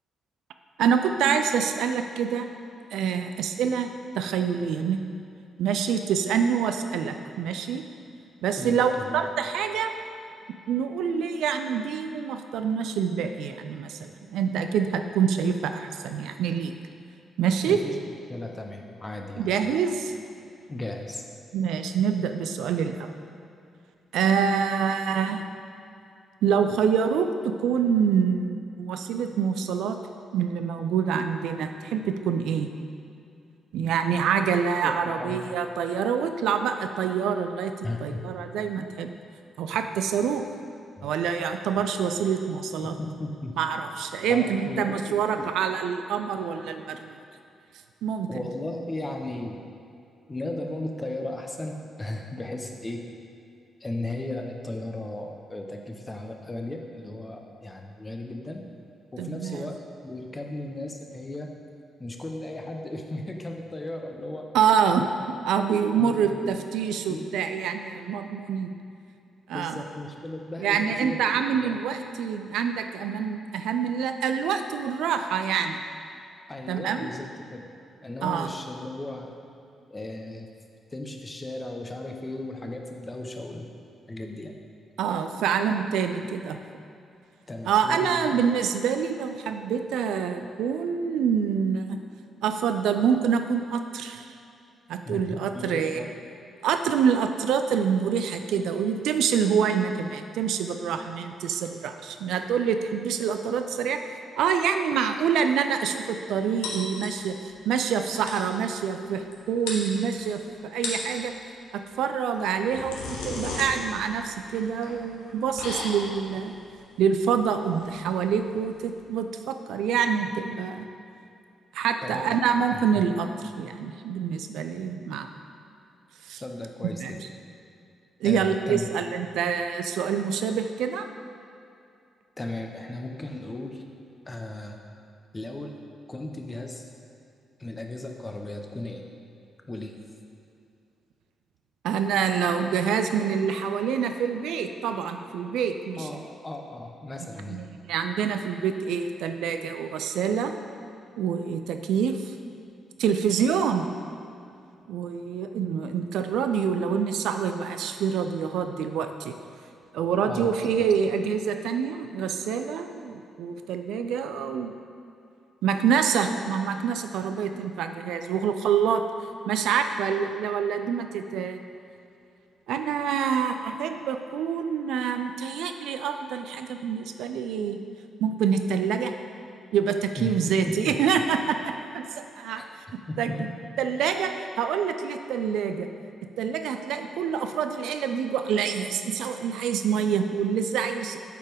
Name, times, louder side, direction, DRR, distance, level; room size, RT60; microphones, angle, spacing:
voice 1, 0.8-2.5 2.9-5.0 5.6-7.8 8.4-9.9 10.7-16.7 17.4-17.8 19.4-20.1 21.5-23.1 24.1-25.4 26.4-30.0 30.3-32.7 33.7-37.7 38.0-39.1 39.6-40.4 41.0-42.9 43.6-47.2 48.0-48.3 59.2-59.7 64.5-65.1 65.4-68.7 69.5-69.8 70.6-75.8 76.7-77.0 78.2-78.5 85.0-86.6 87.6-92.0 92.4-94.3 94.9-96.1 96.6-104.0 104.4-107.4 107.6-111.3 111.7-116.5 117.0-120.9 121.7-123.3 123.6-125.3 126.3-126.4 127.0-127.1 128.2-131.1 141.8-146.2 147.5-150.6 151.2-152.3 153.0-153.9 154.9-159.3 159.9-164.7 165.6-169.0 169.5-171.6 172.7-177.8 178.2-179.1 179.7-182.6 182.9-183.3 183.8-185.9 186.4-191.4, right 7 dB, 70° right, 7 dB, 0.3 m, -26 dB
voice 2, 8.6-9.3 17.7-18.0 18.3-19.6 20.7-21.3 34.8-35.4 37.8-38.3 41.0-41.1 43.0-43.6 44.3-45.5 48.3-49.6 50.3-53.0 53.8-58.6 59.1-59.8 60.0-61.5 62.0-64.5 66.0-66.6 67.1-67.4 69.5-71.2 71.6-71.8 76.5-77.7 78.0-79.3 79.9-80.5 80.9-83.7 84.1-84.5 87.5-88.4 95.1-96.1 122.0-122.3 122.7-123.0 126.4-127.2 128.2-128.9 132.4-133.8 134.3-134.8 135.3-135.7 136.1-136.8 137.6-139.1 139.7-139.9 146.0-147.7 160.2-160.9 180.2-181.0 182.6-182.7 183.1-183.6, left 2 dB, 25° left, 3 dB, 0.8 m, -36 dB
sound 1, 106.6-107.5 107.8-107.9 108.1-108.5 109.3-109.4 109.7-110.3 110.7-111.2 112.3-119.0, left 2 dB, 75° left, 0.8 m, -36 dB
8.1 x 4.3 x 3.5 m, 2.6 s
hypercardioid pair, 40°, 0 cm